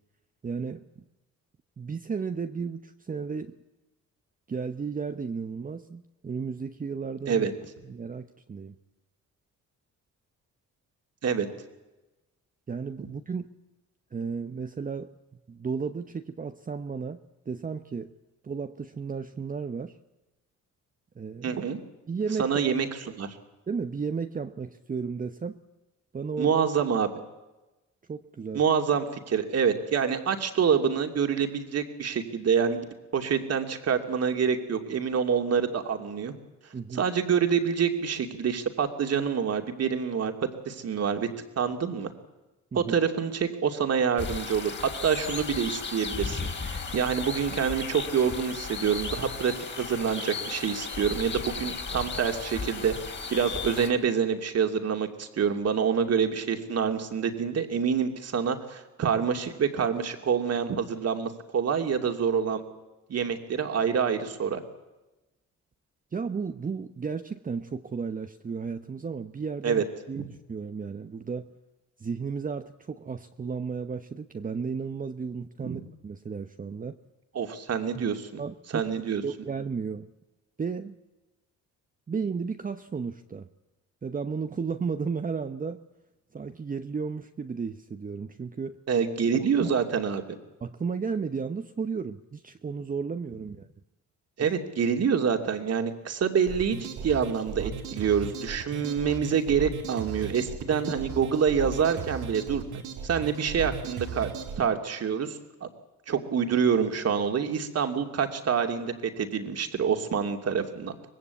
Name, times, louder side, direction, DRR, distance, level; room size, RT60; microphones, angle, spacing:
voice 1, 0.4-0.8 1.8-3.6 4.5-7.5 7.9-8.7 12.7-13.5 14.1-15.1 15.5-17.2 17.5-18.1 18.4-19.9 21.2-21.5 22.1-22.5 23.7-25.6 26.1-26.6 28.1-28.6 36.7-37.1 42.7-42.9 66.1-71.5 72.0-77.0 77.9-78.0 78.4-78.9 79.2-80.1 80.6-81.0 82.1-83.5 84.0-85.8 86.3-88.8 89.6-89.7 90.6-93.7, right 5 dB, 30° right, 8 dB, 0.9 m, -33 dB
voice 2, 21.4-21.8 22.4-23.4 26.4-27.1 28.5-36.3 36.9-40.3 40.7-41.3 41.6-42.1 42.7-44.8 45.0-52.9 53.3-62.6 63.1-64.6 69.6-69.8 70.1-70.2 75.6-75.8 77.3-78.4 78.7-79.2 88.9-90.2 94.4-102.6 103.0-104.3 104.6-105.7 106.1-110.9, right 7 dB, 55° right, 5 dB, 2.8 m, -27 dB
sound 1, 44.2-53.9, left 5 dB, 40° left, 3.5 m, -35 dB
sound 2, 96.5-104.6, right 6 dB, 80° right, 2.4 m, -37 dB
24.5 x 19.5 x 8.4 m, 1.1 s
cardioid pair, 90°, 30 cm